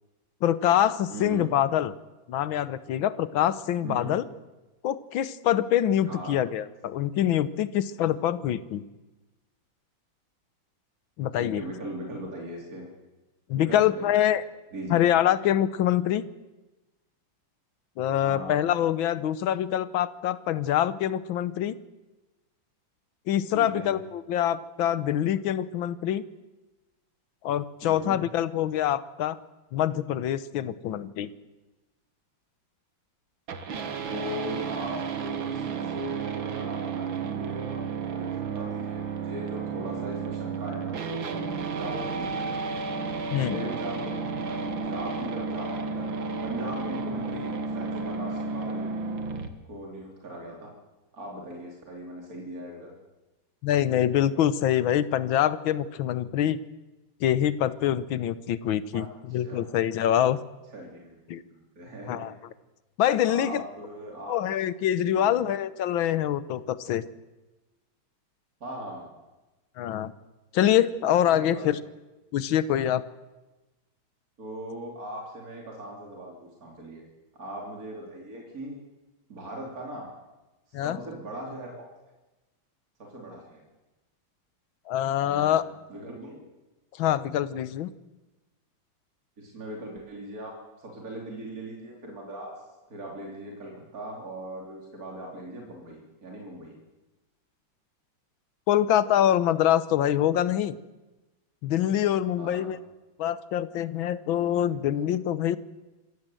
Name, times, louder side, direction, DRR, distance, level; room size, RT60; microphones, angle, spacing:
voice 1, 0.4-1.9 2.3-4.2 4.8-8.9 11.2-11.6 13.5-14.4 14.9-16.2 18.0-21.7 23.3-26.2 27.4-29.4 29.7-31.3 43.3-43.7 53.6-56.6 57.2-60.4 61.3-61.4 62.1-62.3 63.0-63.6 64.3-67.0 69.8-70.1 70.5-71.8 72.3-73.0 80.7-81.0 84.9-85.6 87.0-87.9 98.7-100.8 101.6-102.8 103.2-105.6, left 11 dB, 85° left, 15 dB, 1.6 m, -25 dB
voice 2, 1.1-1.5 3.8-4.2 6.0-6.4 11.4-12.9 13.5-14.4 14.7-15.0 18.2-18.6 23.5-24.0 27.8-28.2 34.1-42.7 43.4-44.1 44.5-48.9 49.7-50.7 51.1-52.9 58.9-59.0 59.3-59.7 60.7-62.3 63.2-64.4 65.1-65.4 68.6-69.1 71.3-71.6 74.4-77.1 77.3-78.8 79.3-80.1 80.7-81.7 83.0-83.6 85.2-85.6 85.9-86.4 89.4-92.5 92.9-96.7 102.4-102.7, right 1 dB, 45° right, -1 dB, 3.6 m, -39 dB
sound 1, 33.5-49.5, right 5 dB, 80° right, 2.2 m, -32 dB
26.5 x 14.5 x 7.7 m, 1.1 s
omnidirectional pair, 2.1 m